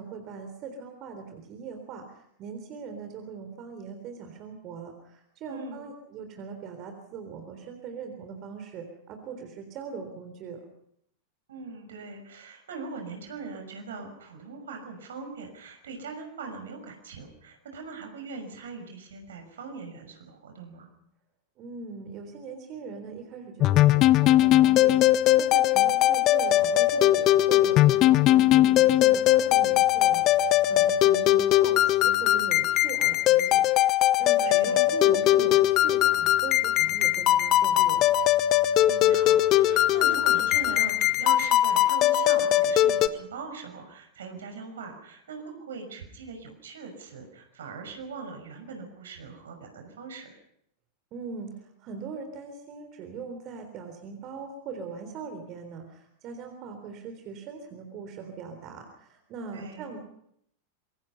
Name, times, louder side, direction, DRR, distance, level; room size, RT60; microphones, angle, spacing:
voice 1, 0.0-10.6 21.6-38.1 51.1-60.0, right 5 dB, 35° right, 6 dB, 3.7 m, -40 dB
voice 2, 5.5-5.8 11.5-20.9 34.4-34.9 38.9-50.4 59.5-59.9, right 4 dB, 65° right, 5 dB, 6.0 m, -41 dB
sound 1, 23.6-43.1, left 13 dB, 35° left, 0.9 m, -21 dB
26.0 x 23.0 x 5.6 m, 0.72 s
figure-of-eight pair, 90°, 0 cm